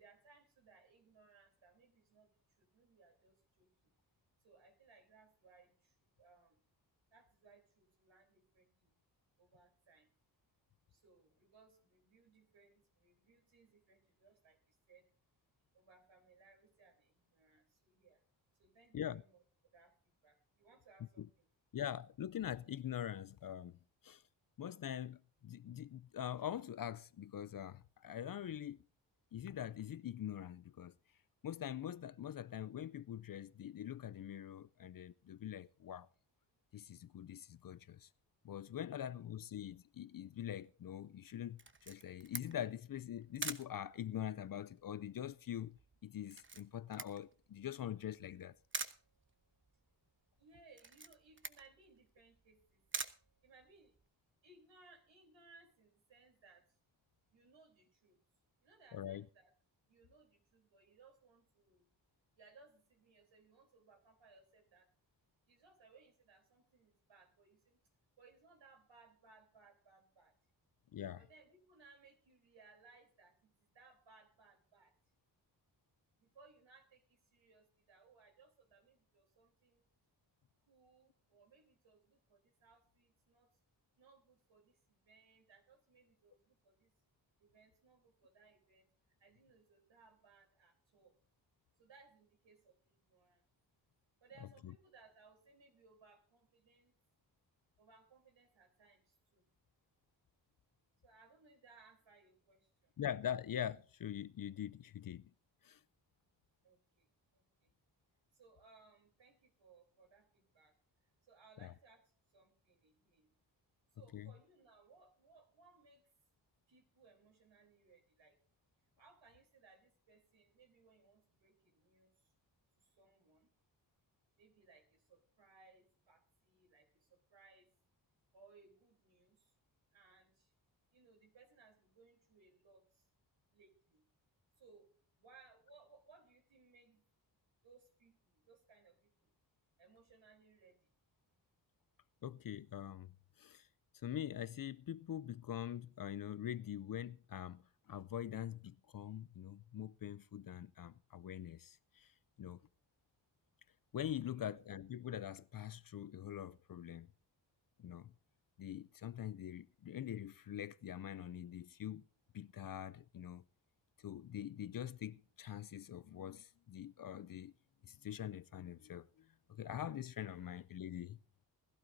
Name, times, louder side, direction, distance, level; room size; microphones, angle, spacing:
voice 1, 0.0-2.3 2.6-3.9 4.4-6.7 7.1-9.0 9.4-10.1 10.9-15.0 15.7-18.2 18.6-19.4 19.7-21.5 50.4-52.8 53.4-53.9 54.4-56.7 57.3-58.2 58.6-59.5 59.9-61.8 62.4-64.9 65.5-67.8 68.2-70.3 71.1-74.9 76.2-79.8 80.7-83.5 84.0-86.9 87.4-88.9 89.2-91.1 91.8-93.4 94.2-96.9 97.8-99.0 99.3-99.5 101.0-102.9 106.6-107.1 107.3-107.7 108.3-110.7 111.3-112.0 112.3-113.3 114.0-116.0 116.7-118.4 119.0-122.1 122.8-123.5 124.4-127.7 128.3-129.5 129.9-130.5 130.9-132.8 133.5-134.0 134.6-134.9 135.1-137.0 137.6-139.3 139.8-140.9 154.3-154.5, right 4 dB, 75° right, 3.7 m, -66 dB
voice 2, 21.7-23.8 24.0-24.2 24.6-28.8 29.3-30.9 31.4-36.1 36.7-38.1 38.4-48.6 58.9-59.3 70.9-71.2 94.6-94.7 103.0-105.3 105.6-105.8 111.6-111.7 114.1-114.3 142.2-143.7 144.0-147.6 147.9-152.1 152.4-152.6 153.9-157.1 157.8-158.1 158.6-162.0 162.3-163.4 164.0-167.5 167.8-171.2, left 10 dB, 50° left, 0.5 m, -44 dB
Camera, 41.6-54.1, right 4 dB, 25° right, 1.0 m, -48 dB
20.5 x 12.0 x 2.7 m
cardioid pair, 45°, 45 cm